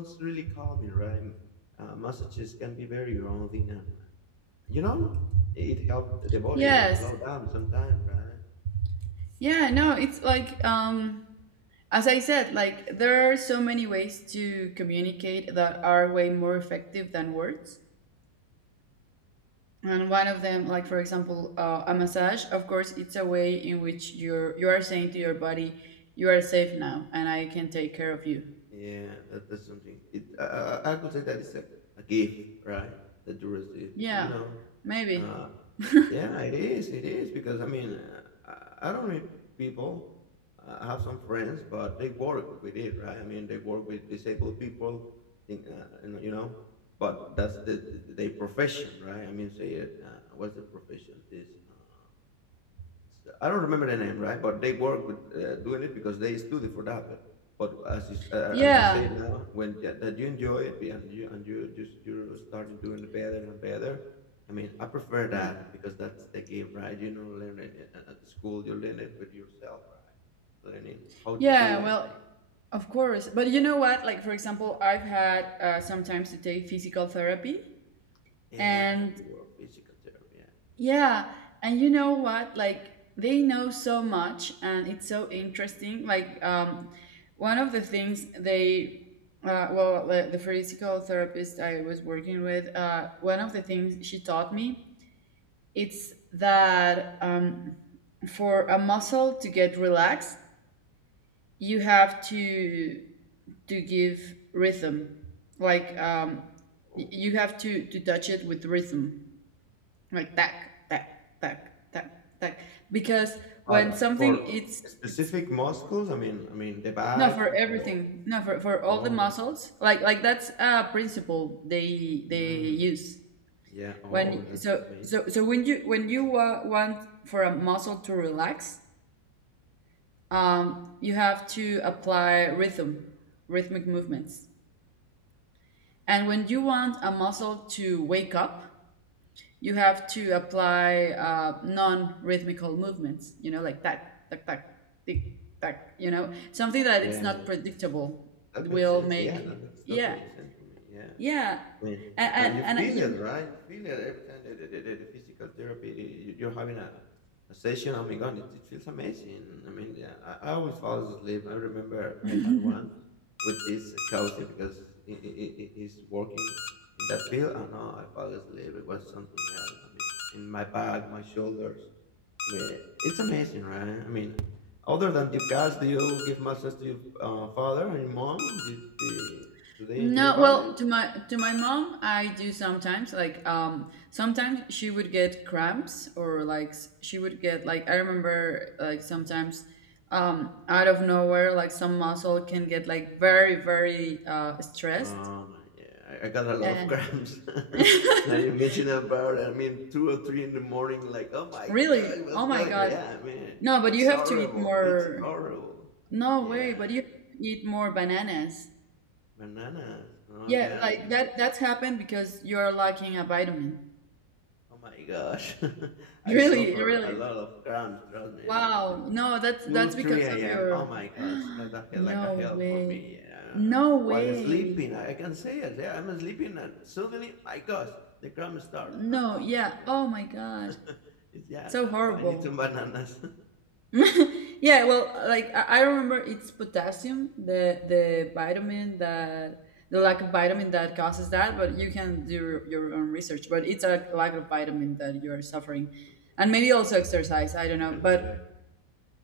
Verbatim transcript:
It's really calming, right? Uh, massages can be very grounding, and you know, it helps the body Yes. slow down sometimes, right? Yeah, no, it's like um as I said, like there are so many ways to communicate that are way more effective than words. And one of them, like for example, uh, a massage, of course, it's a way in which you're you are saying to your body, you are safe now and I can take care of you. Yeah, that, that's something. It, I, I I could say that it's a, a gift, right? That you receive. You Yeah, know, maybe. uh, yeah, it is. It is because I mean, uh, I, I don't meet people. I have some friends, but they work with it, right? I mean, they work with disabled people, think, uh, and, you know. But that's the, the, their profession, right? I mean, say it. Uh, what's the profession? This. Uh, I don't remember the name, right? But they work with uh, doing it because they study for that. But, but as you, s- uh, as you say Yeah. now, when that that you enjoy it and you and you just you're starting doing it better and better. I mean, I prefer that because that's the game, right? You know, learn it at at school. You learn it with yourself, right? Learning how to do Yeah, it. well, of course. But you know what? Like, for example, I've had uh, sometimes to take physical therapy. Yeah, And or physical therapy. Yeah. yeah, and you know what? Like, they know so much and it's so interesting. Like, um, one of the things they, uh, well, the, the physical therapist I was working with, uh, one of the things she taught me, it's that um, for a muscle to get relaxed, you have to to give rhythm, like um y- Oh, you have to to touch it with rhythm, like tack tack tack tack tack, because when uh, something for it's, it's specific muscles, I mean, I mean the no, back for or everything, no, for, for all the oh, muscles, like like that's a principle they they mm, use yeah. Oh, when that's so so amazing. so when you when you wa- want for a muscle to relax, um, you have to apply rhythm, rhythmic movements. And when you want a muscle to wake up, you have to apply uh, non-rhythmical movements, you know, like tack, tack, tack, tick, tack, you know, something that it's Yeah, not predictable that makes will sense. Yeah, that make, makes yeah, totally sense to me. Yeah. yeah. I mean, And, and and, you and feel it, you, right? You feel it every time the, the, the, the physical therapy, you- you're having a, a session. Oh my God, it, it feels amazing. I mean, yeah, I, I always fall asleep. I remember I had one with this coach because he, he, he- he's working in that field. And no, I fall asleep. It was something else. I mean, in my back, my shoulders. I mean, it's amazing, right? I mean, other than your cats, do you give massage to your uh, father and your mom? Do, do, do they enjoy no, about it? well, to my to my mom, I do sometimes. Like, um, sometimes she would get cramps, or like s- she would get like I remember like sometimes, um, out of nowhere, like some muscle can get like very very uh stressed, Um, yeah, I, I got a lot of and cramps. Now you mention about it. I mean, two or three in the morning, like, oh my God, really, what's oh my going on? god, Yeah, I mean, no, but it's you have to eat horrible. It's more. horrible. No way, Yeah, but you have to eat more bananas. bananas. Oh, Yeah, yeah. like that. That's happened because you are lacking a vitamin. Oh my gosh. I Really, suffer a really. lot of cramps, trust me. I mean, Wow. No, that's two, that's three because of a m. Oh your. my gosh, that's a, hell- like a No hell for way. me. Yeah. No While way. sleeping, I I can say it. Yeah, I'm sleeping, and suddenly, my gosh, the cramps start. No. Oh my Yeah. Oh my God. god, it's yeah. So I I need some horrible. bananas. Yeah. Well, like I I remember it's potassium, the the vitamin that the lack of vitamin that causes that. But you can do your own research. But it's a lack of vitamin that you are suffering, and maybe also exercise. I don't know. But Exercise.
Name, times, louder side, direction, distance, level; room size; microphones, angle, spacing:
voice 1, 0.0-1.3 1.8-3.9 4.7-5.1 5.6-8.4 28.7-31.7 32.1-32.3 32.6-32.9 33.3-34.6 35.2-35.5 36.1-38.2 38.5-38.6 38.8-39.2 39.6-40.0 40.7-45.0 45.5-46.6 47.0-50.5 50.9-51.4 53.4-57.2 57.6-64.0 64.5-68.1 68.4-69.8 70.6-71.9 78.5-78.9 79.2-79.7 106.9-107.1 113.7-113.9 114.2-114.4 114.8-117.3 117.7-117.9 118.8-119.3 122.3-122.8 123.7-124.6 124.9-125.1 147.0-147.5 148.5-151.2 151.8-157.0 157.5-158.4 158.7-162.9 163.4-164.8 165.1-166.5 167.0-170.0 170.3-171.8 172.5-174.3 174.9-179.5 179.8-180.7 195.0-195.7 196.1-203.6 204.0-205.9 206.4-207.0 209.4-210.9 214.7-218.7 219.7-223.6 224.1-227.9 228.2-229.4 229.8-229.9 230.7-231.0 231.3-233.3 247.9-248.4, left 5 dB, 75° left, 2.0 m, -33 dB
voice 2, 6.5-7.0 8.7-8.9 9.4-11.2 11.9-17.6 19.8-25.7 26.2-28.5 34.0-34.4 34.8-35.3 35.8-36.1 58.5-59.1 65.3-65.5 71.4-72.1 72.7-77.6 78.6-79.2 80.8-82.8 83.2-88.9 89.4-94.8 95.7-96.0 96.3-97.7 98.2-100.3 101.6-103.0 103.7-105.1 105.6-106.4 107.0-109.1 110.1-110.6 110.9-111.1 111.4-111.6 111.9-112.1 112.4-114.6 117.2-123.1 124.1-128.7 130.3-133.0 133.5-134.3 136.1-138.6 139.6-144.0 144.3-144.6 145.1-145.2 145.6-148.2 148.6-149.3 149.9-150.2 151.2-151.7 152.2-153.1 162.2-162.9 180.0-189.6 190.1-195.1 196.6-196.9 197.7-198.4 201.7-203.0 203.6-205.3 206.1-207.0 207.3-208.5 210.5-213.8 216.3-217.2 218.4-220.9 221.2-223.0 223.5-224.8 228.9-230.8 231.7-232.4 233.9-239.6 239.9-246.0 246.4-248.3, right 6 dB, 50° right, 1.1 m, -26 dB
sound 1, 163.4-163.7 164.0-164.3 166.4-166.7 167.0-167.3 169.4-169.7 170.0-170.3 172.4-172.7 173.0-173.3 175.4-175.7 176.0-176.3 178.4-178.7 179.0-179.3 181.4-181.7, left 6 dB, 45° left, 0.8 m, -34 dB
27.5 x 12.0 x 8.7 m
omnidirectional pair, 2.0 m